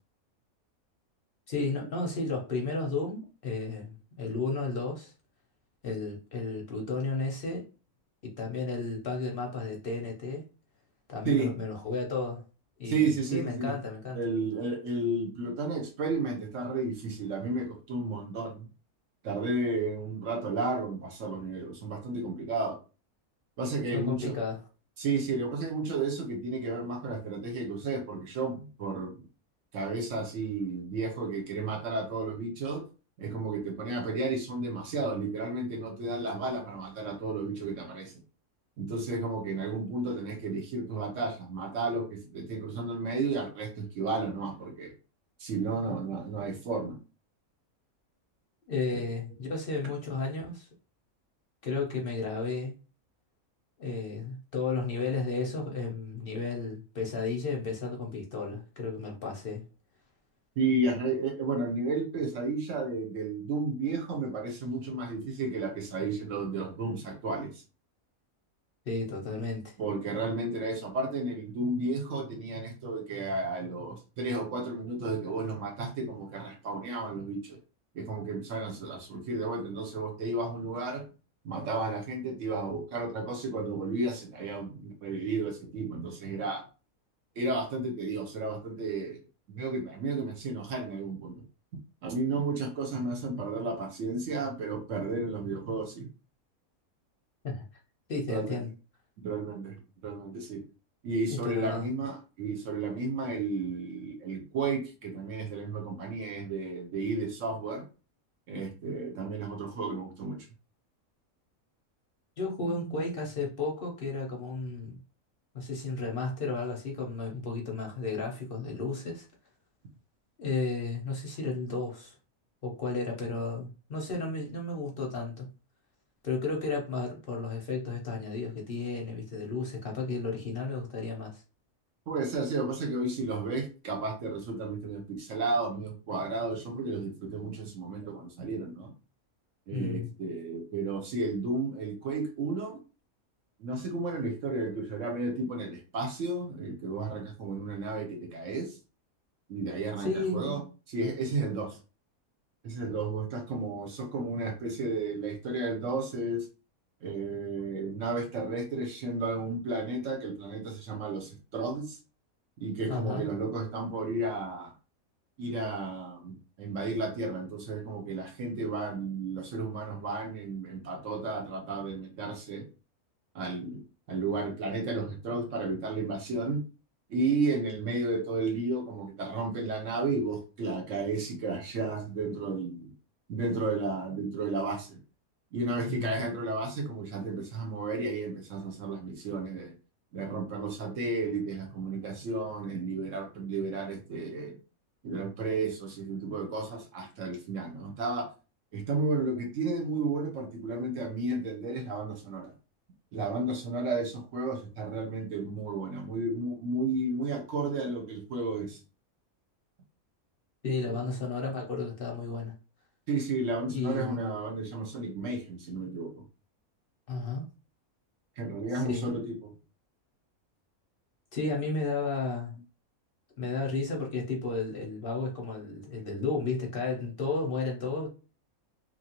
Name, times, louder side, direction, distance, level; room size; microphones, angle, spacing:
voice 1, 1.5-5.1 5.8-7.7 8.2-10.5 11.1-12.4 12.8-14.2 23.9-24.6 48.7-50.7 51.6-52.7 53.8-59.6 68.9-69.7 97.4-97.6 98.1-98.7 101.4-101.9 112.4-115.0 115.5-119.3 120.4-122.1 122.6-125.5 126.2-131.4 139.7-140.1 150.0-150.4 162.9-163.3 185.9-186.2 210.6-212.5 213.7-214.2 217.1-217.5 218.7-219.1 221.3-222.5 223.4-228.1, left 3 dB, 55° left, 0.6 m, -33 dB
voice 2, 12.9-13.7 14.1-18.6 19.2-22.8 23.6-24.4 25.0-29.1 29.7-32.8 33.2-38.2 38.8-44.9 45.4-47.0 48.9-49.1 60.6-67.6 69.8-77.6 77.9-81.0 81.4-86.7 87.4-89.2 89.5-91.4 92.0-96.1 98.3-98.6 99.2-100.6 101.0-107.9 108.5-110.5 112.6-113.1 132.1-138.9 139.7-142.8 143.6-148.8 149.5-151.8 152.6-156.5 157.0-162.0 162.6-164.7 165.4-172.7 173.3-173.8 174.1-176.6 177.1-182.9 183.3-185.0 185.5-189.7 190.1-194.6 195.0-198.3 198.7-202.5 203.1-208.8 210.9-211.0 213.1-216.2 218.4-219.5, right 3 dB, 70° right, 0.9 m, -33 dB
2.9 x 2.3 x 2.8 m
omnidirectional pair, 1.5 m